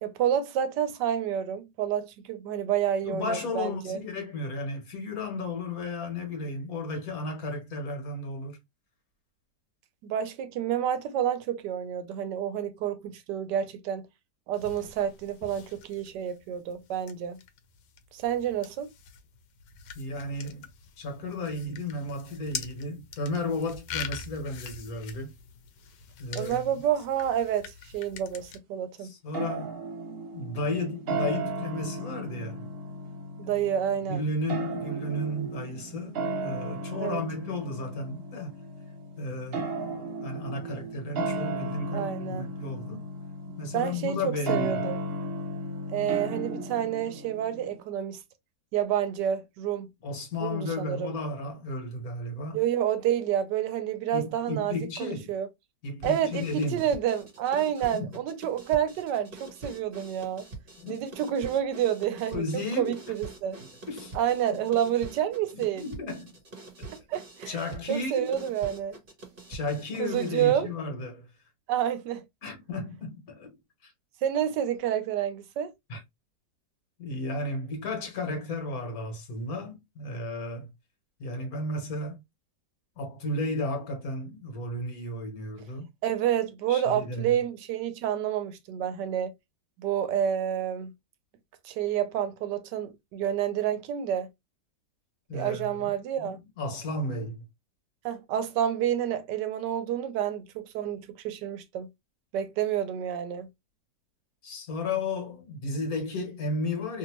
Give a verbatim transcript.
Ya Polat zaten saymıyorum. Polat çünkü hani bayağı iyi oynadı Başrol olması bence. gerekmiyor. Yani figüran da olur veya ne bileyim oradaki ana karakterlerden de olur. Başka kim? Memati falan çok iyi oynuyordu. Hani o hani korkunçluğu gerçekten adamın sertliğini falan çok iyi şey yapıyordu bence. Sence nasıl? Yani Çakır da iyiydi, Memati de iyiydi. Ömer Baba tiplemesi de bence güzeldi. Ee, Ömer Baba ha evet şeyin babası Polat'ın. Sonra dayı dayı tiplemesi vardı ya. Dayı aynen. Güllü'nün Güllü'nün dayısı. Ee, çoğu Evet. rahmetli oldu zaten de. Ee, yani ana karakterlerin çoğu bildiğim kadarıyla Aynen. rahmetli oldu. Mesela Ben ben bunu şeyi da çok beğeniyorum. seviyordum. Ee, hani bir tane şey vardı ya, ekonomist. Yabancı Rum. Osman Rum'du Özer o da sanırım. ra- öldü galiba. Yo yo o değil ya. Böyle hani biraz İp, daha nazik iplikçi. konuşuyor. Evet İplikçi iplikçi dedim. dedim. Aynen. Onu çok o karakteri ben çok seviyordum ya. Nedim çok hoşuma gidiyordu yani. Çok Kuzeyim. komik birisi. Aynen. Ihlamur içer misin? Çok Çaki. seviyordum yani. Şakir bir deyişi Kuzucuğum. vardı. Aynen. Senin en sevdiğin karakter hangisi? Yani birkaç karakter vardı aslında. Ee, yani ben mesela Abdüley de hakikaten rolünü iyi oynuyordu. Evet. Bu arada Şeyde Abdüley'in şeyini hiç anlamamıştım ben. Hani bu eee şeyi yapan Polat'ın yönlendiren kimdi? Bir e, ajan vardı ya. Aslan Bey. Heh, Aslan Bey'in hani elemanı olduğunu ben çok sonra çok şaşırmıştım. Beklemiyordum yani. Sonra o dizideki Emmi var ya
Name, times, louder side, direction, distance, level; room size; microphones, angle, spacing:
voice 1, 0.0-4.0 10.0-14.1 14.5-17.4 18.1-18.9 26.3-29.1 33.4-34.3 37.0-37.2 41.9-42.5 43.7-45.0 45.9-48.2 48.7-49.9 50.4-51.1 52.5-55.5 56.0-60.5 60.9-63.6 64.1-65.8 67.1-69.0 70.0-70.7 71.7-72.2 74.2-75.7 86.0-89.3 89.8-90.9 91.6-94.3 95.3-96.4 98.0-101.9 102.3-103.5, right 10 dB, 80° right, 1.2 m, -29 dB
voice 2, 3.0-8.6 19.9-20.7 21.0-25.3 26.2-26.6 29.0-29.8 30.3-32.7 34.0-38.5 39.2-39.7 40.2-43.0 43.6-44.9 50.0-52.6 54.1-55.3 55.8-56.8 57.9-58.2 60.8-61.0 62.3-63.0 63.9-64.1 64.5-64.6 65.5-66.4 67.4-68.4 69.5-71.3 72.4-73.9 75.9-76.0 77.0-80.7 81.2-82.2 83.0-85.9 86.7-87.3 95.3-97.4 104.4-107.0, left 2 dB, 60° left, 1.5 m, -34 dB
sound 1, 14.5-28.6, left 7 dB, 85° left, 1.2 m, -44 dB
sound 2, 29.3-47.8, right 2 dB, 55° right, 0.6 m, -35 dB
sound 3, 56.0-70.5, right 3 dB, 35° right, 1.1 m, -45 dB
3.0 x 2.7 x 2.9 m
omnidirectional pair, 1.8 m